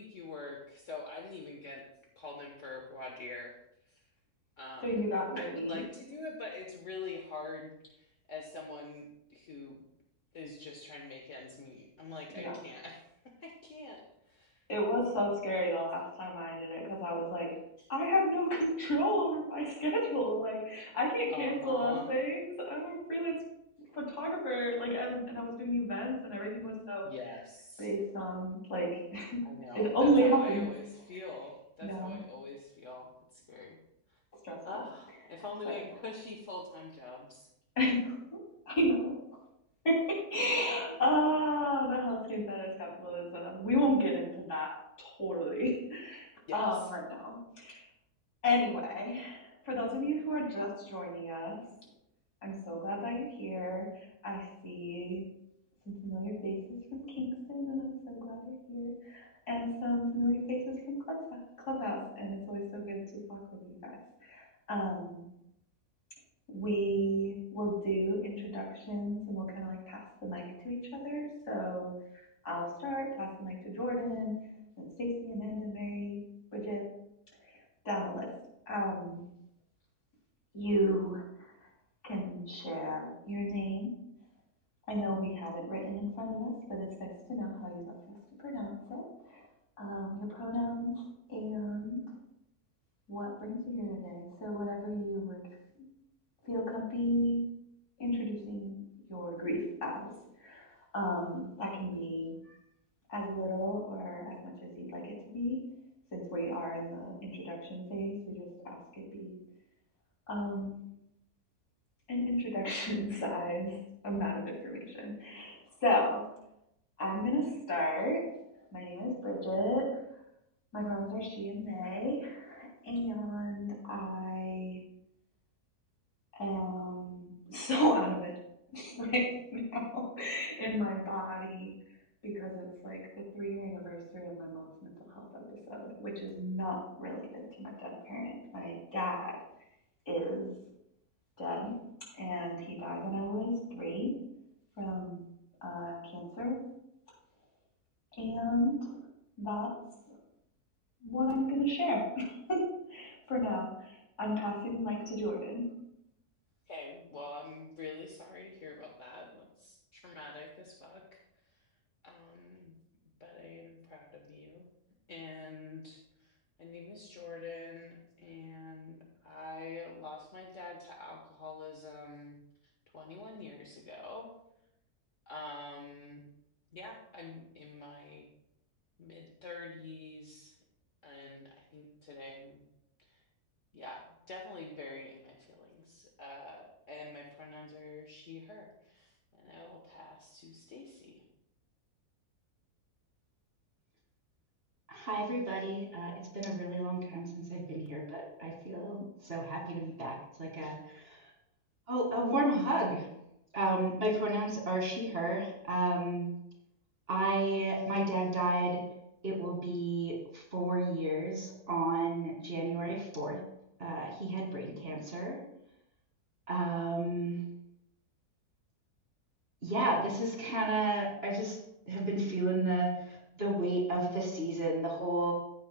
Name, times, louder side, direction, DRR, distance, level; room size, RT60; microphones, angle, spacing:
voice 1, 0.0-1.8 2.2-3.5 3.9-4.0 4.6-5.0 5.3-9.8 10.3-13.1 13.4-14.6 17.8-17.9 21.3-22.1 27.0-27.9 29.4-33.8 34.1-34.2 34.6-37.5 46.5-46.7 156.7-161.2 162.0-162.8 163.2-164.7 165.1-172.3 172.9-174.3 175.3-176.3 176.7-178.2 179.0-180.6 181.0-182.6 183.1-183.2 183.7-191.2, left 3 dB, 55° left, 0 dB, 1.5 m, -46 dB
voice 2, 4.8-5.8 12.3-12.5 14.7-17.5 17.9-23.4 23.9-27.1 27.8-29.4 29.7-30.7 31.8-32.2 34.4-34.6 37.8-38.4 38.7-39.2 39.8-47.8 48.4-51.6 52.4-55.2 55.8-56.6 56.9-63.0 63.3-63.4 63.7-63.9 64.2-65.3 66.5-71.9 72.4-74.3 74.8-76.2 76.5-76.8 77.8-78.3 78.7-79.3 80.5-81.5 82.0-83.9 84.9-89.5 89.8-91.0 91.3-92.0 93.1-95.5 96.4-97.4 98.0-98.8 99.1-100.1 100.4-102.6 103.1-105.6 106.1-108.8 109.1-109.4 110.3-110.7 112.1-113.8 114.0-116.3 117.0-118.2 118.7-119.8 120.7-124.8 126.4-128.3 128.7-129.2 129.5-131.7 132.2-139.4 140.1-140.5 141.4-141.7 142.2-144.1 144.8-145.3 145.6-146.6 148.2-149.0 149.4-149.7 150.1-150.2 151.0-152.6 152.9-155.7, equal, 80° left, -3 dB, 3.6 m, -34 dB
voice 3, 194.9-201.2 201.9-203.1 203.5-206.3 207.1-208.8 209.2-213.4 213.8-215.4 216.5-217.4 219.6-221.6 221.9-225.3, right 2 dB, 40° right, -2 dB, 2.4 m, -33 dB
14.5 x 8.4 x 2.3 m, 0.79 s
omnidirectional pair, 1.6 m